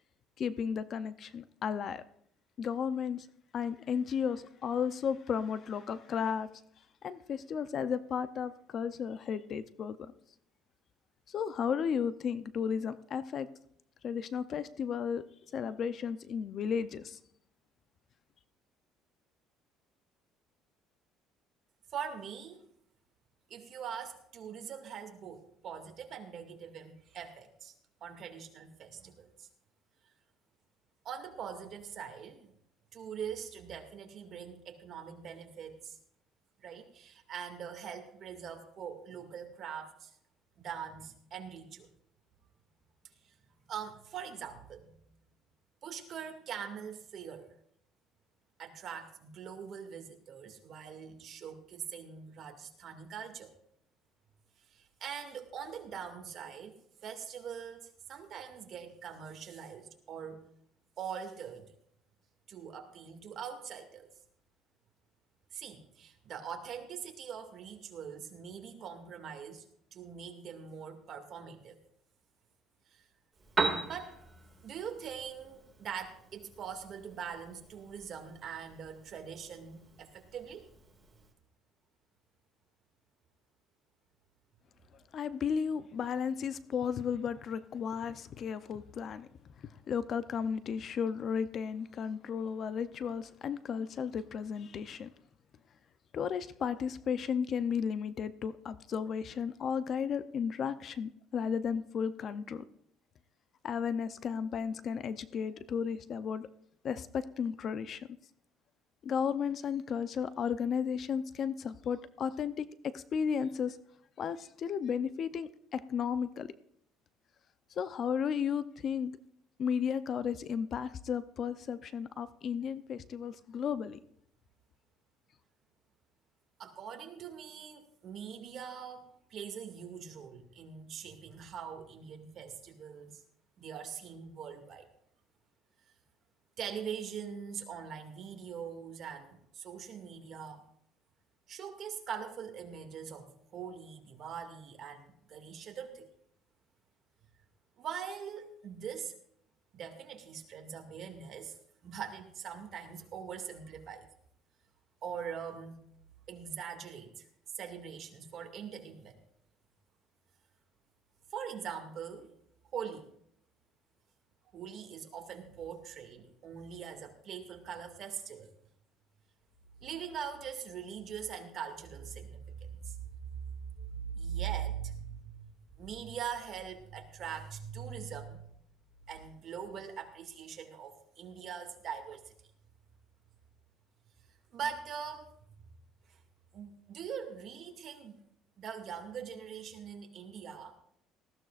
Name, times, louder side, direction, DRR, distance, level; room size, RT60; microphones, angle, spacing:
voice 1, 0.4-2.0 2.6-3.3 3.5-6.5 7.0-10.1 11.3-13.5 14.0-15.2 15.5-17.2 85.1-89.3 89.6-95.1 96.1-102.6 103.6-106.5 106.8-108.1 109.0-112.7 112.9-113.8 114.2-116.5 117.7-119.1 119.6-124.0, left 7 dB, 45° left, 14 dB, 0.6 m, -34 dB
voice 2, 21.9-22.6 23.5-27.7 28.0-29.5 31.0-32.5 32.9-36.0 36.6-40.2 40.6-41.9 43.2-43.3 43.7-45.1 45.8-47.5 48.6-53.5 54.7-60.4 61.0-61.7 62.5-64.1 65.5-69.6 69.9-71.8 72.9-73.0 73.8-74.2 74.6-80.7 126.6-133.2 133.6-134.9 136.6-140.7 141.5-146.1 147.8-149.1 149.7-151.6 151.8-154.1 155.0-155.8 156.3-157.3 157.5-159.2 161.3-162.3 162.7-163.1 164.5-168.5 169.8-173.0 173.8-175.5 175.8-178.5 179.1-182.3 184.5-185.3 186.1-186.2 186.5-188.2 188.6-190.8, right 7 dB, 50° right, 4 dB, 2.2 m, -42 dB
Piano, 73.3-81.3, right 3 dB, 20° right, 2.2 m, -40 dB
19.0 x 15.0 x 2.5 m, 0.70 s
cardioid pair, 120°, 0 cm